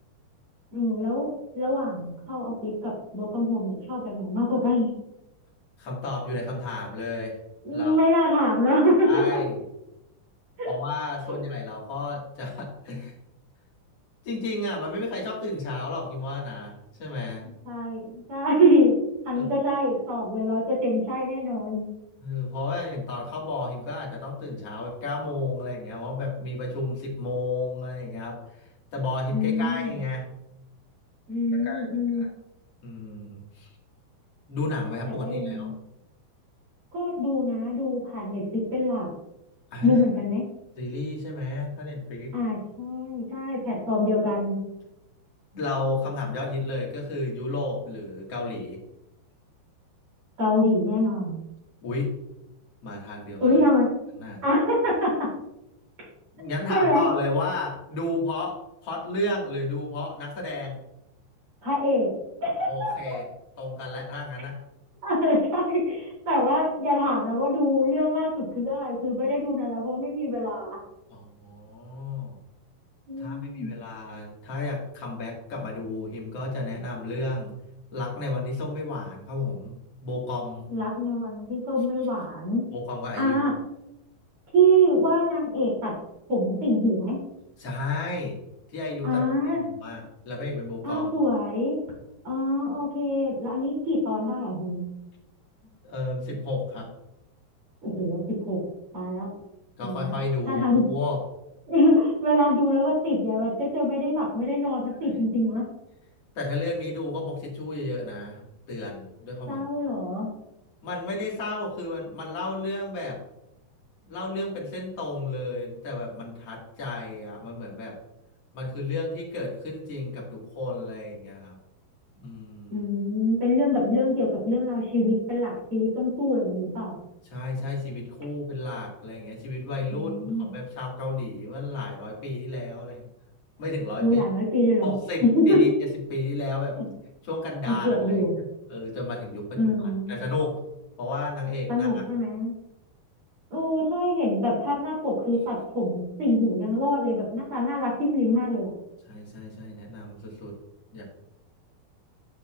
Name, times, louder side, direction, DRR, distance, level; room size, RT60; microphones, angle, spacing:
voice 1, 0.7-1.3 1.5-5.0 7.6-9.2 10.6-10.7 17.7-19.0 19.3-21.8 29.3-30.0 31.3-32.2 35.2-35.8 36.9-39.1 39.8-40.4 42.3-44.6 50.4-51.4 53.4-53.9 54.4-55.1 56.7-57.0 61.6-62.1 62.4-63.2 65.0-70.8 73.1-73.7 80.7-82.6 83.2-83.5 84.5-85.9 86.3-87.2 89.0-89.6 90.8-91.8 92.2-94.8 97.8-98.6 98.9-99.3 99.8-100.1 100.5-100.9 101.7-105.6 109.5-110.3 122.7-126.9 129.9-130.5 134.0-134.9 135.2-135.6 136.8-136.9 137.7-138.4 139.6-140.2 141.7-142.5 143.5-148.7, left 1 dB, 35° right, -4 dB, 3.8 m, -24 dB
voice 2, 5.8-7.4 7.7-8.0 9.1-9.5 10.7-13.1 14.2-17.5 19.3-19.5 22.2-28.4 28.9-30.3 31.6-31.8 32.1-32.3 32.8-33.7 34.5-35.7 39.7-40.0 40.8-42.3 45.5-48.8 51.8-52.1 52.8-53.6 54.2-54.4 56.3-60.8 62.7-63.3 63.6-64.6 71.1-72.4 73.2-77.5 77.9-80.6 82.7-83.4 87.6-88.4 88.7-89.2 89.6-91.1 95.8-96.9 99.8-101.2 105.1-105.2 106.3-109.6 110.8-113.2 114.0-118.0 118.5-121.6 122.2-122.9 127.2-130.1 130.4-133.1 133.6-134.2 134.8-136.8 137.2-138.2 138.7-140.5 141.0-142.1 149.1-150.5 150.9-151.1, left 2 dB, 45° left, -4 dB, 2.5 m, -32 dB
11.0 x 6.6 x 2.5 m, 0.87 s
omnidirectional pair, 4.6 m